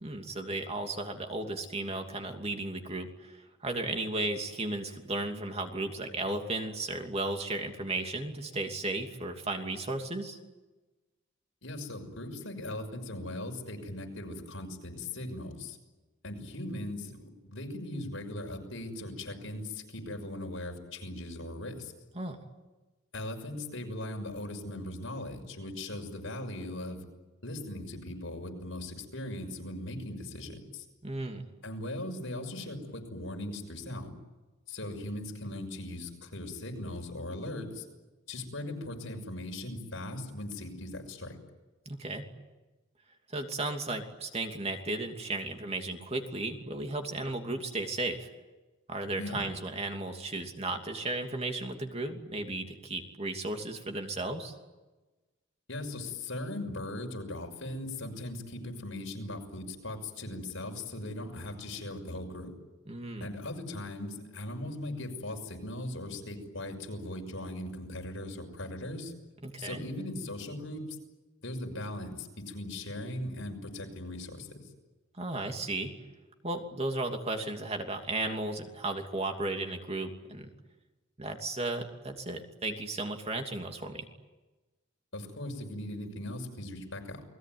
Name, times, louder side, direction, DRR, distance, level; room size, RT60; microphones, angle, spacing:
voice 1, 0.0-10.4 22.1-22.4 31.0-31.4 41.9-42.2 43.3-48.3 48.9-54.5 62.9-63.3 69.4-69.8 75.2-75.9 76.4-80.5 81.2-84.1, right 2 dB, 30° right, 4 dB, 2.8 m, -35 dB
voice 2, 11.6-15.8 16.2-21.9 23.1-27.0 27.4-30.9 31.6-34.1 34.7-37.9 38.3-41.4 49.2-49.5 55.7-62.5 63.2-69.1 69.6-71.0 71.4-74.6 85.1-87.2, left 1 dB, 65° left, 3 dB, 6.2 m, -39 dB
29.5 x 20.5 x 9.6 m, 1.2 s
head